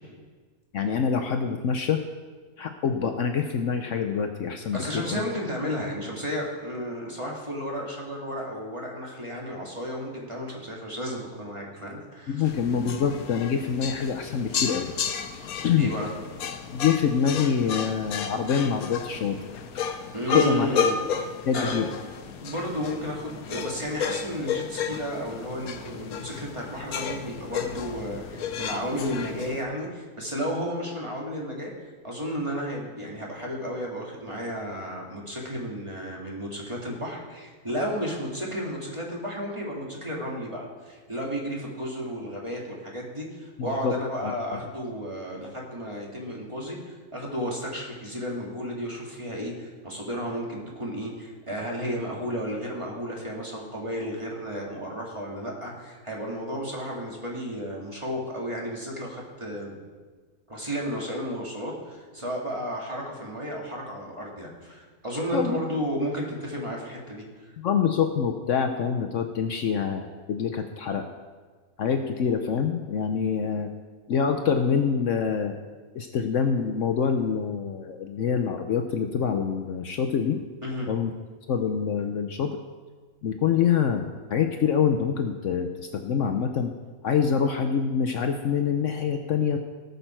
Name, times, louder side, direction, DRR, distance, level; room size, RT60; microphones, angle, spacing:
voice 1, 0.7-2.0 2.6-5.2 12.3-14.9 15.6-15.9 16.7-19.4 20.3-20.7 21.5-21.9 43.6-43.9 44.2-44.3 65.3-65.6 67.6-71.1 71.8-73.7 74.1-75.5 75.9-80.4 80.9-81.1 81.5-82.6 83.2-86.7 87.0-89.6, left 7 dB, 65° left, 6 dB, 1.0 m, -25 dB
voice 2, 4.7-12.4 15.8-16.1 20.1-20.9 21.2-21.8 22.4-31.7 32.0-59.8 60.5-67.6 80.6-80.9, equal, 20° right, -3 dB, 2.1 m, -33 dB
sound 1, 12.4-29.6, left 7 dB, 80° left, 1.3 m, -33 dB
17.5 x 6.8 x 4.4 m, 1.4 s
omnidirectional pair, 1.5 m